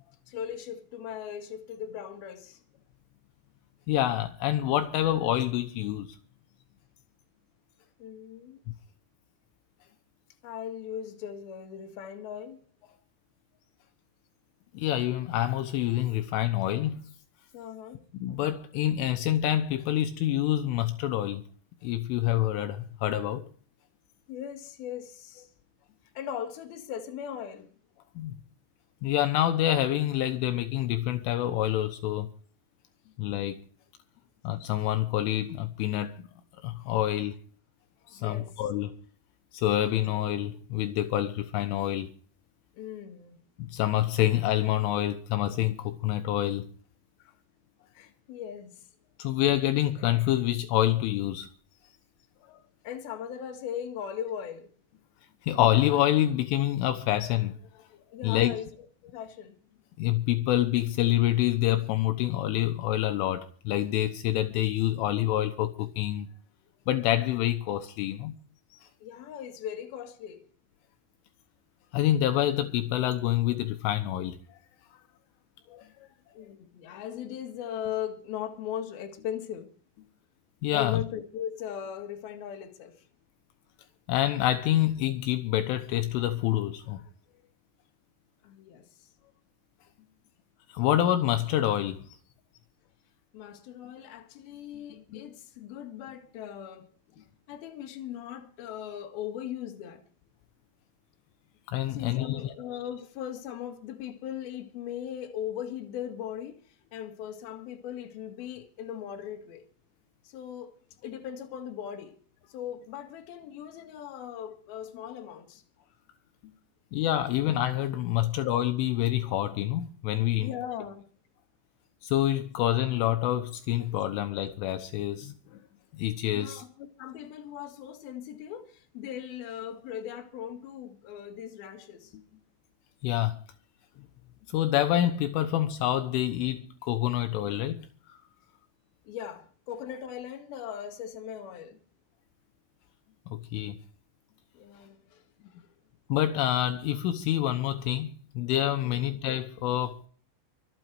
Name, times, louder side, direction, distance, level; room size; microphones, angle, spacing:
voice 1, 0.3-2.6 8.0-8.6 10.4-12.6 17.5-18.0 24.3-25.5 26.1-27.7 33.0-33.2 38.1-38.5 42.8-43.4 47.2-47.3 47.9-48.7 52.8-54.7 58.1-58.7 59.0-59.6 69.0-70.4 75.8-75.9 76.3-79.7 80.0-80.1 80.7-83.0 88.4-88.8 90.0-90.1 93.3-100.0 101.9-106.6 106.9-109.6 110.2-110.7 111.0-112.2 112.5-115.6 116.4-116.6 118.2-118.3 120.4-121.1 126.3-132.4 139.0-141.8 144.5-145.2 148.8-149.0, left 9 dB, 55° left, 3.3 m, -39 dB
voice 2, 3.9-6.2 14.7-17.1 18.1-21.4 21.8-23.5 28.2-28.3 29.0-32.3 33.2-33.6 34.4-36.2 36.6-37.4 38.1-39.0 39.5-42.1 43.6-46.7 49.2-51.5 52.5-52.6 55.4-57.5 58.2-58.5 60.0-66.3 66.9-68.3 71.9-74.4 75.7-75.8 80.6-81.0 84.1-87.0 90.7-92.0 101.7-102.5 116.9-120.5 122.0-125.6 125.9-126.6 133.0-133.4 134.5-138.2 143.3-143.8 146.1-148.1 148.4-150.1, left 13 dB, 80° left, 3.4 m, -27 dB
24.5 x 9.1 x 4.7 m
omnidirectional pair, 5.8 m